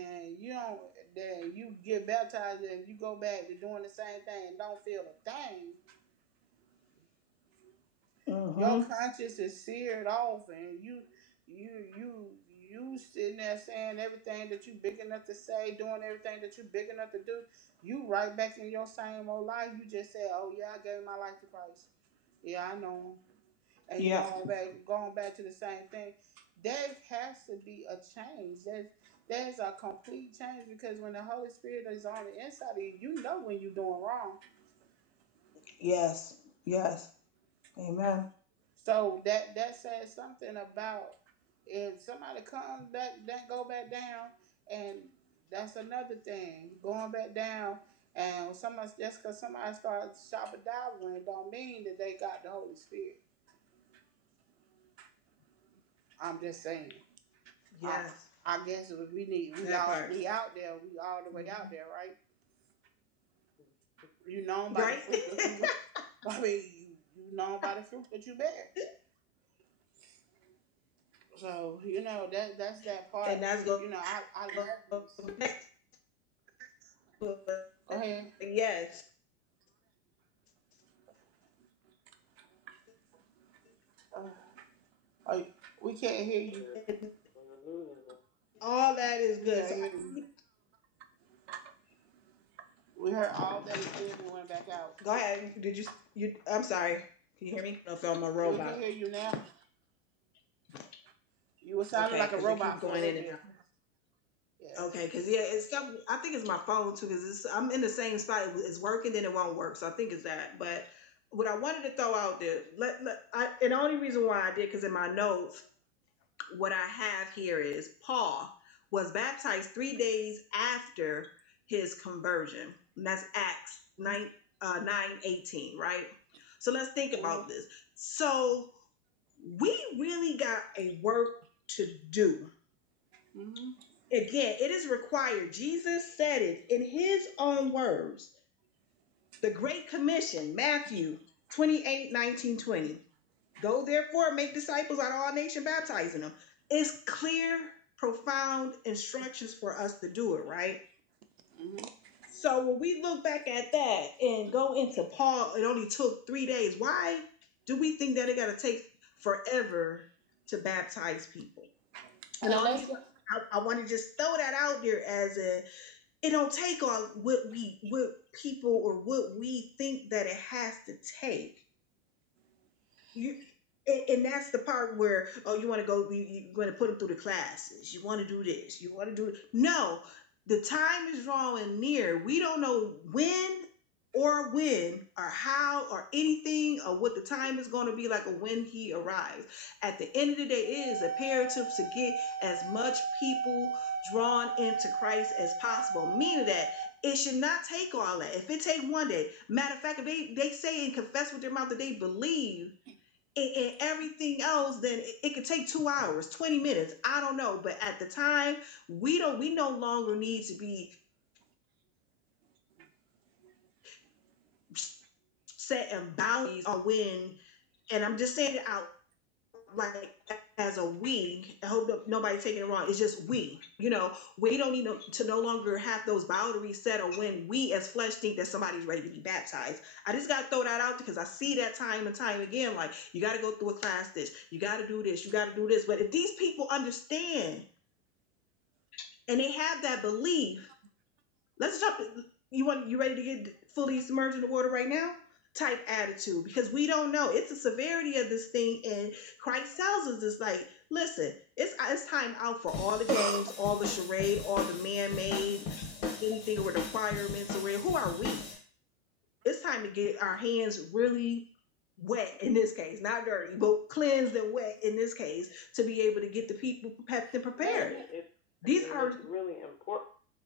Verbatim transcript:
and you don't, then you get baptized and you go back to doing the same thing and don't feel a thing, uh-huh. your conscience is seared off, and you, you, you, you sitting there saying everything that you big enough to say, doing everything that you big enough to do. You right back in your same old life. You just said, "Oh yeah, I gave my life to Christ. Yeah, I know him." And yeah. going back, going back to the same thing. There has to be a change. There's, there's a complete change, because when the Holy Spirit is on the inside of you, you know when you're doing wrong. Yes, yes. Amen. So that, that says something about if somebody comes back, then go back down, and that's another thing. Going back down, and somebody, just because somebody starts shopping dabbling, it don't mean that they got the Holy Spirit. I'm just saying. Yes. I, I guess we need, we all be out there, we all the way out there, right? You know by right? the fruit that you, I mean, you, you know by the fruit that you bear. So, you know, that that's that part. And that's going, you know, I, I love. Go ahead. Yes. Uh, oh, we can't hear you. All that is good. So we heard all that is good and went back out. Go ahead. Did you? You? I'm sorry. Can you hear me? I don't feel my robot. We can hear you now. You were sounding okay, like a robot going in and out. Yeah. Okay, because yeah, it's something. I think it's my phone too. Because I'm in the same spot. It's working, then it won't work. So I think it's that. But what I wanted to throw out there, let, let I, and the only reason why I did, because in my notes, what I have here is Paul was baptized three days after his conversion. And that's Acts nine uh, nine eighteen, right? So let's think about this. So we really got a work to do. Mm-hmm. Again, it is required. Jesus said it in his own words. The Great Commission, Matthew twenty-eight, nineteen, twenty. Go therefore, make disciples out of all nations, baptizing them. It's clear, profound instructions for us to do it, right? Mm-hmm. So when we look back at that and go into Paul, it only took three days. Why do we think that it got to take forever to baptize people? And I, I, I want to just throw that out there as a, it don't take all what we, what people or what we think that it has to take. You, and, and that's the part where, oh, you want to go, you're going to put them through the classes. You want to do this. You want to do it. No, the time is drawing near. We don't know when or when or how or anything or what the time is going to be like or when he arrives. At the end of the day, it is imperative to get as much people drawn into Christ as possible, meaning that it should not take all that. If it take one day, matter of fact, if they, they say and confess with their mouth that they believe in, in everything else, then it, it could take two hours, twenty minutes. I don't know. But at the time, we don't, we no longer need to be setting boundaries on when, and I'm just saying it out like as a we, I hope that nobody's taking it wrong. It's just we, you know, we don't need to no longer have those boundaries set on when we as flesh think that somebody's ready to be baptized. I just got to throw that out because I see that time and time again, like you got to go through a class this, you got to do this, you got to do this. But if these people understand and they have that belief, let's jump. You want, you ready to get fully submerged in the water right now? Type attitude, because we don't know. It's the severity of this thing, and Christ tells us this, like, listen, it's it's time out for all the games, all the charade, all the man-made, anything with requirements, or who are we? It's time to get our hands really wet in this case, not dirty, but cleansed and wet in this case, to be able to get the people prepped and prepared. It's, These are really important.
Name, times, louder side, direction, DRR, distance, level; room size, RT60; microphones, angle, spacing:
voice 1, 0.0-6.0 7.6-7.7 8.6-21.7 22.4-23.2 23.9-26.1 26.6-28.9 29.3-34.5 38.9-41.1 41.7-44.3 44.7-45.1 45.5-47.8 48.1-53.1 55.0-55.1 56.2-57.0 57.8-58.2 58.4-62.1 64.2-65.7 66.2-68.7 70.0-70.2 71.3-73.4 73.8-75.1 76.6-76.7 77.9-78.4 82.4-82.8 84.1-84.7 85.2-86.7 89.4-90.2 91.5-91.7 93.0-95.2 95.9-96.0 97.5-97.6 98.4-99.4 101.6-103.5 104.6-104.9 124.0-124.2 127.1-127.4 133.3-133.9 139.3-139.4 141.5-141.6 143.5-143.7 151.5-152.4 161.9-163.0 173.0-173.2 202.9-203.0 212.8-212.9 213.4-213.5 253.1-253.4 267.6-268.1, right 10 dB, 65° right, 9 dB, 0.5 m, -38 dB
voice 2, 8.3-8.8 24.0-24.2 35.8-36.3 36.7-37.1 37.8-38.3 57.7-58.1 59.6-60.1 61.3-61.5 64.7-66.1 68.8-68.9 73.3-73.8 74.6-74.7 74.9-75.5 77.2-77.6 77.9-78.0 78.4-79.0 87.0-87.1 88.6-89.8 90.1-90.2 93.4-93.5 93.7-94.2 95.0-95.9 96.2-97.1 97.4-98.8 100.7-100.9 102.1-102.3 102.6-103.4 104.8-111.1 111.3-115.6 116.5-118.5 118.9-121.3 121.7-124.3 124.6-126.1 126.4-128.7 129.4-131.4 131.7-132.5 134.1-138.3 139.4-141.2 141.5-143.0 143.6-146.3 146.7-150.8 152.3-157.3 157.7-158.8 159.2-160.0 160.5-161.7 162.4-162.9 163.3-166.0 166.2-171.5 173.1-173.4 173.9-180.2 180.5-183.7 184.1-202.7 203.4-210.9 213.8-214.0 214.7-214.9 215.6-217.3 217.9-218.9 219.7-237.6 238.9-240.7 241.6-242.3 242.5-245.2 245.5-258.4 259.4-261.4 262.0-267.9 268.6-269.2, left 8 dB, 70° left, 6 dB, 0.6 m, -32 dB
voice 3, 87.4-88.2 98.4-98.5 263.4-263.5 267.7-268.2 268.7-270.0, left 7 dB, 25° left, 5 dB, 0.5 m, -41 dB
flute sol, 190.6-196.8, right 6 dB, 90° right, 0.9 m, -34 dB
sound 1, 252.7-258.6, left 4 dB, 55° left, 1.0 m, -38 dB
3.2 x 2.6 x 2.3 m, 0.41 s
hypercardioid pair, 95°, 34 cm